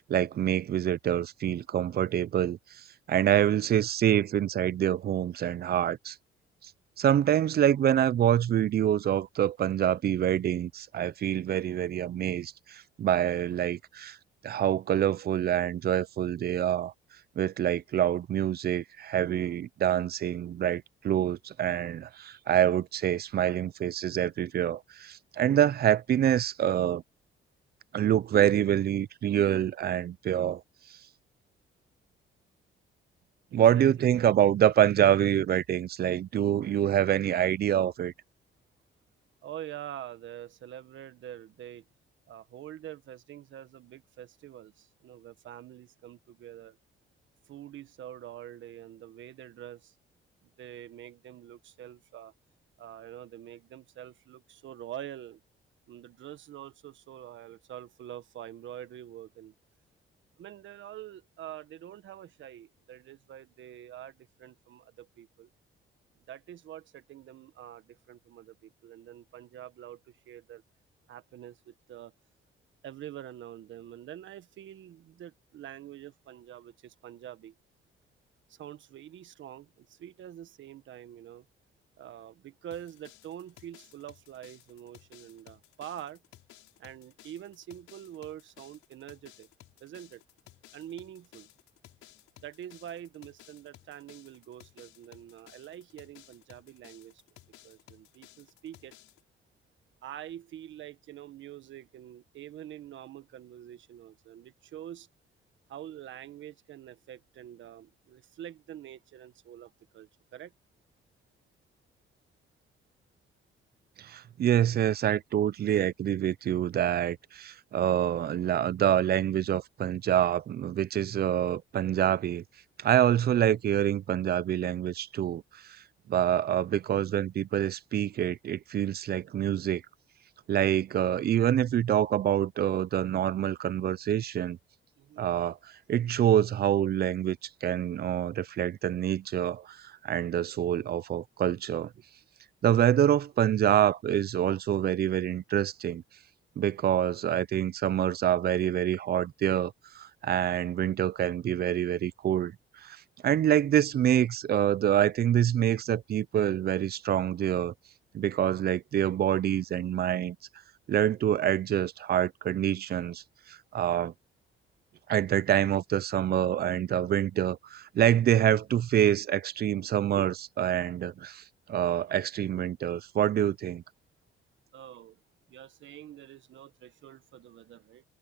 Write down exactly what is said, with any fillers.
like make visitors feel comfortable and I will say safe inside their homes and hearts. Sometimes, like when I watch videos of the Punjabi weddings, I feel very, very amazed by like how colorful and joyful they are, with like loud music, heavy dancing, bright clothes, and I would say smiling faces everywhere. And the happiness uh, look very, very real and pure. What do you think about the Punjabi weddings? Like, do you have any idea of it? Oh yeah, they celebrate their they uh, hold their festings as a big festivals. You know where families come together, food is served all day, and the way they dress, they make them look self. Uh, uh, you know they make themselves look so royal. And the dress is also so royal. It's all full of uh, embroidery work and I mean, they're all uh, they don't have a shy. That is why they are different from other people. That is what setting them uh, different from other people. And then Punjab allowed to share their happiness with uh, everyone around them. And then I feel the language of Punjab, which is Punjabi, sounds very strong and sweet at the same time. You know, uh, because the tone feels full of life, emotion, and uh, power, and even simple words sound energetic, isn't it? And meaningful. That is why the misunderstanding will go less. And then uh, I like hearing Punjabi language too, because when people speak it, I feel like you know music and even in normal conversation also, and it shows how language can affect and um, reflect the nature and soul of the culture. Correct? Yes, yes, I totally agree with you that uh, la the language of Punjab, which is uh, Punjabi. I also like hearing Punjabi language too, but uh, because when people speak it, it feels like music. Like uh, even if we talk about uh, the normal conversation, Hmm. uh, it shows how language can uh, reflect the nature and the soul of a culture. The weather of Punjab is also very, very interesting because I think summers are very, very hot there and winter can be very, very cold. And like this makes uh, the I think this makes the people very strong there because like their bodies and minds learn to adjust hard conditions uh, at the time of the summer and the winter. Like they have to face extreme summers and uh, extreme winters. What do you think? Oh, you're saying there is no threshold for the weather, right?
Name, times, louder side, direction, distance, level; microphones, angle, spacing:
voice 1, 0.1-6.2 6.6-6.7 7.0-14.2 14.4-16.9 17.4-27.0 27.9-30.6 33.5-38.1 114.0-122.4 122.8-125.6 126.1-129.8 130.5-134.6 135.2-135.6 135.9-141.9 142.6-146.0 146.6-152.5 152.8-153.0 153.2-157.7 158.1-160.4 160.9-164.1 165.1-171.4 171.7-173.8, right 10 dB, 50° right, 0.6 m, -26 dB
voice 2, 33.5-34.2 39.4-41.8 42.3-46.8 47.5-49.9 50.6-52.3 52.8-55.4 55.9-59.5 60.4-65.5 66.3-70.0 70.3-70.6 71.1-72.1 72.8-77.5 78.5-81.4 82.0-86.2 86.8-89.5 89.8-90.2 90.7-91.5 92.4-97.2 97.6-98.9 100.0-105.1 105.7-110.5 135.0-135.2 174.7-175.2 175.5-178.0, right 11 dB, 70° right, 1.5 m, -45 dB
sound 1, 82.7-99.2, left 14 dB, 90° left, 6.3 m, -57 dB
cardioid pair, 90°, 20 cm